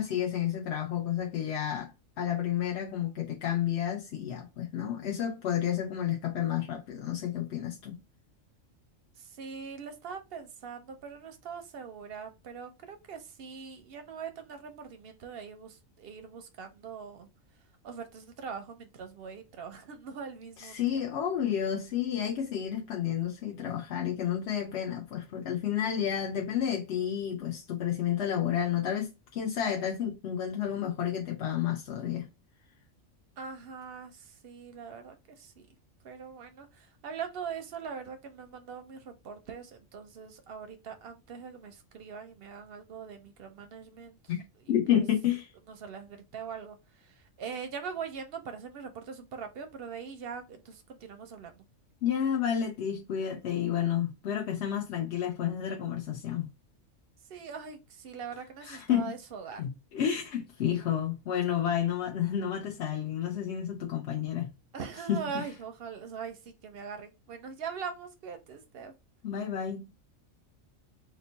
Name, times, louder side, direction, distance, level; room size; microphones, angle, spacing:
voice 1, 0.0-8.0 20.6-32.3 44.3-44.4 44.7-45.5 52.0-56.5 58.6-59.2 59.6-64.5 65.1-65.5 69.2-69.9, left 9 dB, 65° left, 0.7 m, -31 dB
voice 2, 9.2-17.3 17.8-21.0 33.4-35.7 36.0-45.0 45.7-51.6 57.3-59.6 64.7-68.9, right 6 dB, 60° right, 0.7 m, -42 dB
2.9 x 2.1 x 3.9 m
omnidirectional pair, 1.4 m